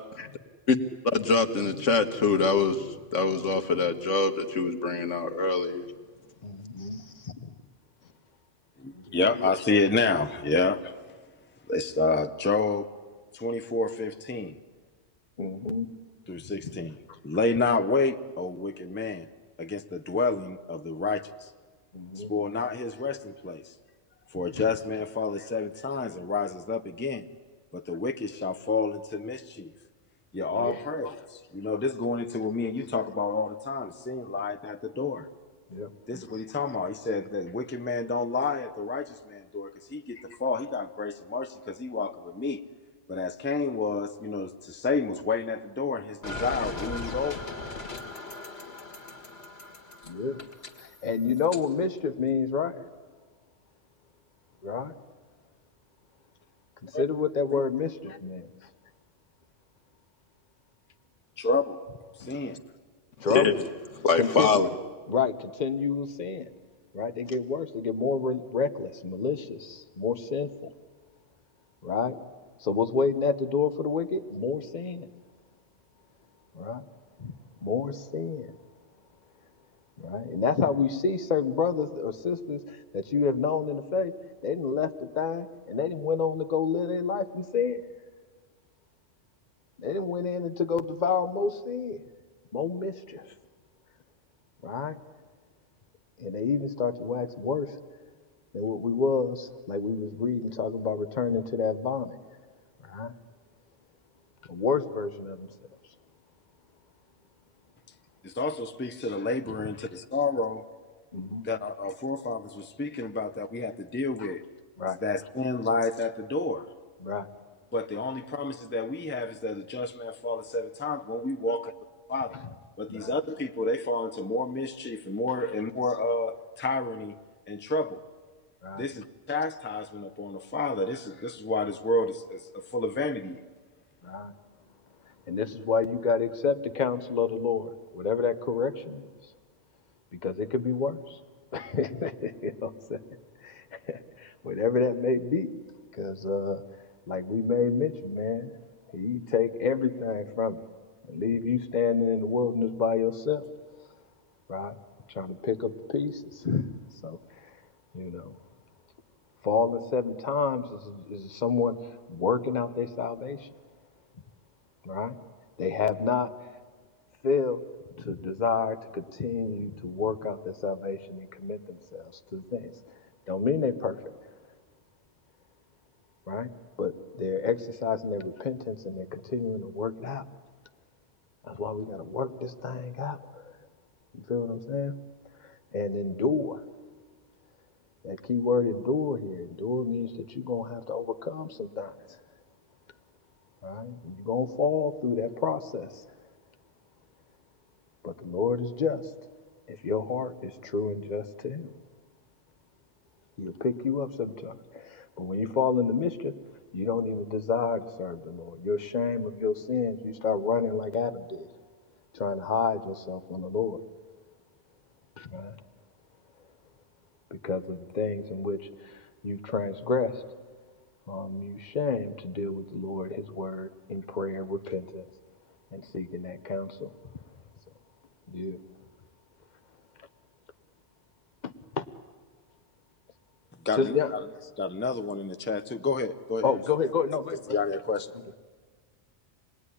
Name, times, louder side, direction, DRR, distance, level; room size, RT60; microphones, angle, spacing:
voice 1, 1.1-5.8 62.2-62.3 63.3-63.5 64.0-64.7, left 4 dB, 85° left, 8 dB, 1.7 m, -24 dB
voice 2, 6.4-7.5 8.9-9.5 15.4-15.9 21.9-22.3 30.5-30.8 31.0-31.1 35.7-35.9 50.0-50.4 50.8-52.8 54.6-54.9 56.8-58.7 63.2-63.5 64.1-64.5 65.1-66.5 66.9-70.7 71.8-72.2 72.6-75.1 76.5-76.8 77.2-77.3 77.6-78.5 80.0-84.1 84.4-87.8 89.8-92.0 92.5-93.3 94.6-95.0 96.2-97.7 98.5-102.2 102.9-103.1 104.5-105.5 111.1-111.5 114.8-115.0 117.0-117.3 122.9-123.2 128.6-128.9 134.0-134.3 135.3-139.1 140.1-141.2 141.5-143.0 143.4-145.5 145.9-146.6 147.1-148.5 148.9-150.6 151.1-153.4 154.5-154.8 155.1-156.7 157.0-157.2 157.9-158.3 159.4-161.8 162.1-163.5 164.8-165.2 165.6-166.3 167.2-167.6 168.0-172.7 173.3-174.0 176.3-176.5 176.8-180.2 181.4-183.5 184.1-184.9 185.7-186.6 188.0-192.0 193.6-196.0 198.0-199.0 199.7-201.7 203.4-206.3 206.7-211.5 212.1-213.8 215.2-215.6 217.3-220.2 221.1-225.0 225.7-226.9 228.3-228.6 231.7-231.8 233.8-234.1 236.4-237.6, left 5 dB, 40° left, 10 dB, 1.0 m, -29 dB
voice 3, 8.8-11.0 11.7-12.9 13.3-14.5 16.3-17.0 17.2-19.3 19.6-21.5 22.3-23.7 24.3-27.2 27.7-29.7 30.3-35.3 36.1-42.6 43.1-47.6 56.9-57.0 57.5-57.6 61.4-61.8 62.2-62.6 108.2-110.6 111.4-114.4 114.9-116.7 117.7-121.7 122.1-122.4 122.8-127.2 127.5-128.0 128.8-133.4 233.6-234.2 234.6-236.6 237.5-238.1, left 3 dB, 10° left, 9 dB, 0.6 m, -30 dB
sound 1, 46.2-51.6, left 3 dB, 55° left, 2.2 m, -39 dB
26.5 x 19.5 x 9.9 m, 1.5 s
omnidirectional pair, 1.2 m